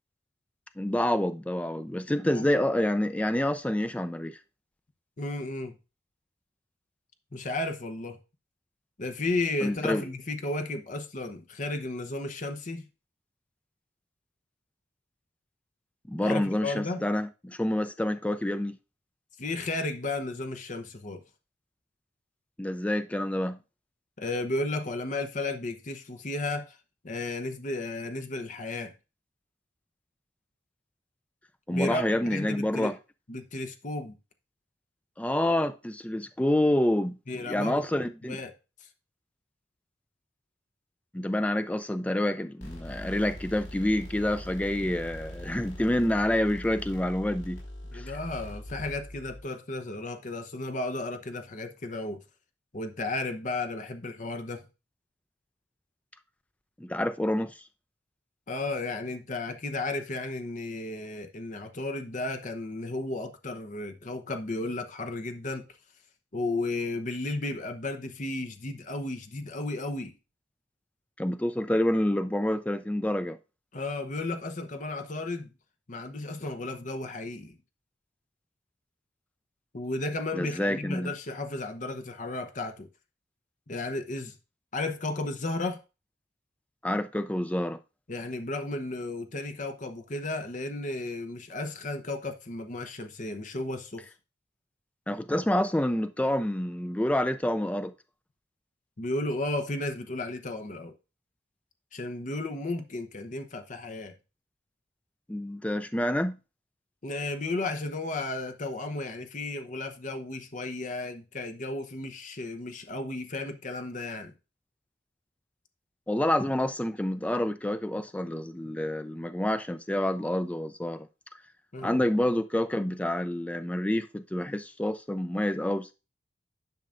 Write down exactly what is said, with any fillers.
ده عبط ده عبط، بس انت ازاي اه يعني يعني ايه اصلا يعيش على المريخ؟ امم مش عارف والله. ده في، انت تعرف ان في كواكب اصلا خارج النظام الشمسي؟ بره تعرف النظام الحوار الشمسي ده؟ بتاعنا، مش هم بس تمن كواكب يا ابني؟ في خارج بقى النظام الشمسي خالص. ده ازاي الكلام ده بقى؟ آه، بيقول لك علماء الفلك بيكتشفوا فيها آه، نسبة آه، نسبة للحياة. هم راحوا بيراقبوا يا ابني الحاجات دي هناك بالتل... بره؟ بالتلسكوب. اه التلسكوب، يعني بيراقبوها اصلا الدنيا. بالتلسكوبات. انت باين عليك اصلا تقريبا كان قاري لك كتاب كبير كده، فجاي آه، تمن عليا بشويه المعلومات دي. ده في حاجات كده بتقعد كده تقراها كده، اصل انا بقعد اقرا كده في حاجات كده و... وانت عارف بقى انا بحب الحوار ده. انت عارف اورانوس؟ اه يعني انت اكيد عارف يعني ان ان عطارد ده كان هو اكتر كوكب بيقول لك حر جدا، وبالليل بيبقى البرد فيه شديد قوي شديد قوي قوي. كانت بتوصل تقريبا ل أربعمائة وثلاثين درجه. اه بيقول لك اصلا كمان عطارد ما عندوش اصلا غلاف جو حقيقي، وده كمان ده ازاي بيخليه ما كان؟ يقدرش يحافظ على درجة الحرارة بتاعته. يعني إز... عارف كوكب الزهرة؟ عارف كوكب الزهره؟ يعني برغم انه تاني كوكب وكده، لان مش اسخن كوكب في المجموعة الشمسية، مش هو السخن. انا كنت اسمع اصلا ان الطعم بيقولوا عليه طعم الارض. بيقولوا اه، في ناس بتقول عليه توأم الأرض، عشان بيقولوا ممكن كان ينفع في حياة. ده اشمعنى؟ آه، بيقولوا عشان هو توأمه، يعني فيه غلاف جوي شوية، ك- الجو فيه مش مش قوي، فاهم الكلام ده يعني. والله العظيم انا اصلا يمكن متقرب الكواكب اصلا لل- للمجموعه الشمسيه بعد الارض والزهره. مم. عندك برضو الكوكب بتاع المريخ، كنت بحسه اصلا مميز قوي.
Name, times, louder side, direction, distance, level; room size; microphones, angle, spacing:
voice 1, 0.8-4.4 9.6-10.0 16.1-18.8 22.6-23.6 31.7-33.0 35.2-37.2 37.5-38.4 41.1-47.6 47.9-48.1 56.8-57.6 71.2-73.4 80.3-81.1 86.8-87.8 95.1-97.9 105.3-106.4 116.1-121.1 121.8-125.9, left 1 dB, 10° left, 0.4 m, -28 dB
voice 2, 5.2-5.8 7.3-8.2 9.0-12.8 16.2-17.0 19.4-21.2 24.2-26.8 27.0-28.9 31.7-32.9 33.3-34.1 37.3-37.8 38.2-38.5 47.9-52.2 52.7-54.7 58.5-65.6 66.3-70.1 73.7-75.5 75.9-77.6 79.7-82.9 83.7-84.4 84.7-85.8 88.1-94.1 99.0-100.9 101.9-104.1 107.0-114.3 121.7-122.0, left 2 dB, 45° left, 0.9 m, -34 dB
sound 1, 42.6-49.4, left 1 dB, 90° left, 4.9 m, -42 dB
10.5 x 5.8 x 2.5 m
head